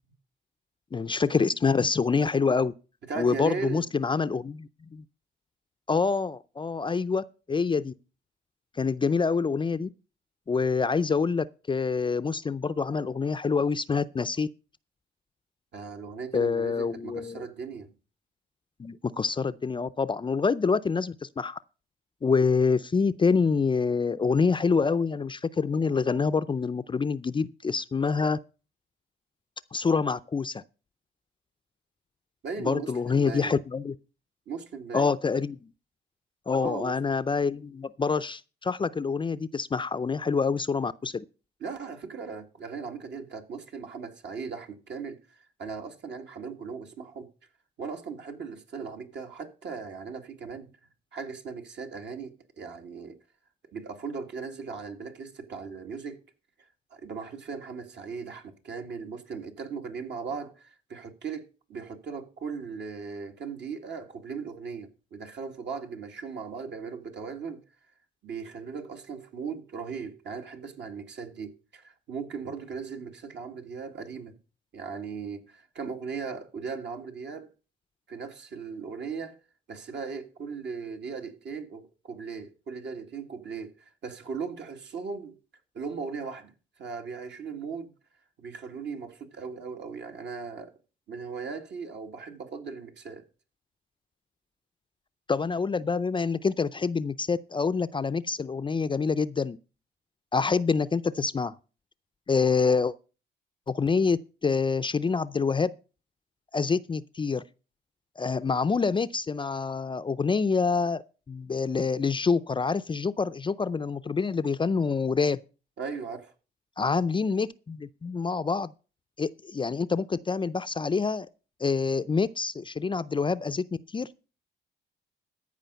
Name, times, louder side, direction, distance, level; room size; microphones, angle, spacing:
voice 1, 0.9-2.7 3.2-5.0 5.9-7.9 8.8-9.9 10.5-14.5 16.3-17.5 18.8-21.6 22.2-28.4 29.7-30.6 32.6-34.0 34.9-35.7 36.5-41.2 95.3-99.6 100.3-101.5 102.3-102.9 103.7-105.7 106.5-107.4 108.2-111.0 111.3-115.4 116.8-118.7 119.2-121.3 121.6-124.1, left 5 dB, 25° left, 0.4 m, -26 dB
voice 2, 3.1-3.9 15.7-17.9 32.4-33.6 34.5-35.1 36.6-37.0 41.6-47.3 47.8-50.7 51.1-53.2 53.7-56.2 56.9-67.6 68.2-74.3 74.7-77.5 78.1-79.4 79.7-85.4 85.7-86.5 86.8-87.9 88.4-90.7 91.1-93.3 115.8-116.3, right 5 dB, 65° right, 2.1 m, -38 dB
14.5 x 5.0 x 6.9 m
cardioid pair, 90°, 20 cm